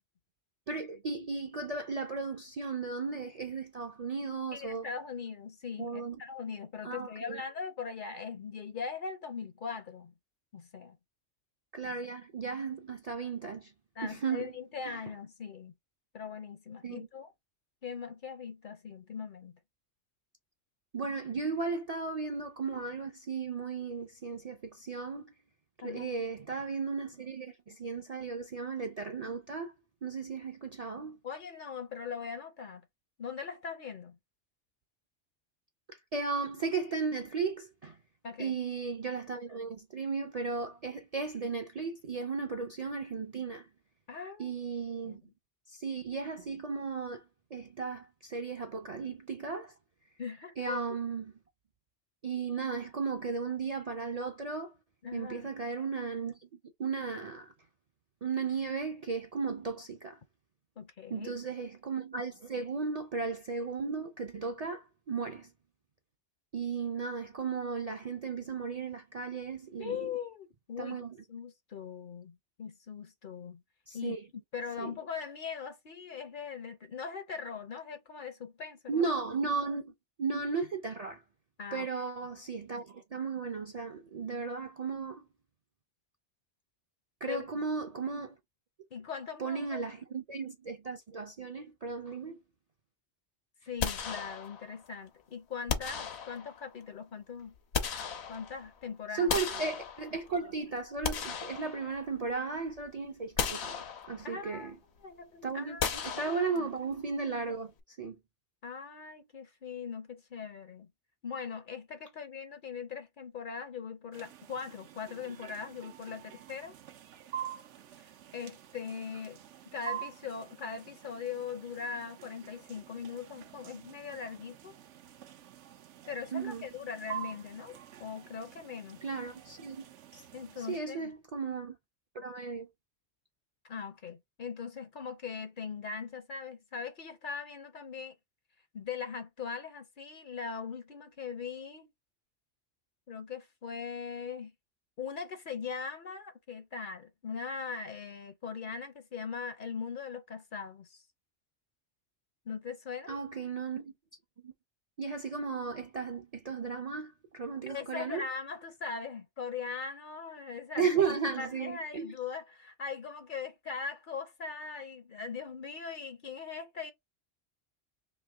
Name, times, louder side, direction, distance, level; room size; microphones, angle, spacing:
voice 1, 0.7-4.9 5.8-6.2 6.8-7.4 11.7-13.7 14.0-14.5 14.9-15.0 16.8-17.1 20.9-25.3 25.8-29.7 30.0-31.2 35.9-38.0 38.4-43.7 44.4-45.2 45.7-47.3 47.5-49.7 50.6-51.3 52.2-54.7 55.1-56.5 56.8-57.5 58.2-60.2 61.1-65.5 66.5-70.1 70.8-71.2 73.9-74.2 74.8-74.9 78.9-79.9 80.2-81.2 81.7-85.2 87.2-88.4 89.4-92.4 99.1-104.8 105.4-105.8 106.0-108.2 126.3-126.7 129.0-129.8 130.1-130.2 130.6-131.8 132.1-132.7 153.1-153.9 154.4-154.5 155.0-158.3 160.8-162.1, right 5 dB, 50° right, 0.4 m, -35 dB
voice 2, 4.5-10.1 10.5-11.0 14.0-15.7 16.1-17.3 17.8-19.5 25.8-26.2 31.2-32.8 33.2-34.2 38.2-38.5 44.1-44.6 45.0-45.2 50.2-50.8 55.0-55.5 60.8-61.3 69.8-71.0 71.3-73.6 73.9-74.2 74.5-79.0 81.6-81.9 87.3-87.4 88.9-89.8 93.7-97.5 98.3-99.4 104.2-104.7 105.0-106.2 106.5-106.7 108.6-110.9 111.2-116.8 118.3-119.4 119.7-124.8 126.1-129.0 130.3-131.1 133.6-138.1 138.7-141.9 143.1-144.5 145.0-151.0 152.5-153.2 157.7-160.9 161.4-166.9, left 6 dB, 55° left, 0.7 m, -40 dB
sound 1, 93.8-94.8 95.7-96.7 97.4-98.7 99.3-100.4 100.8-102.3 102.7-102.8 103.4-104.4 105.8-106.9, left 7 dB, 70° left, 1.0 m, -36 dB
sound 2, 114.1-130.8, right 9 dB, 85° right, 0.9 m, -47 dB
3.2 x 2.8 x 3.4 m
omnidirectional pair, 1.2 m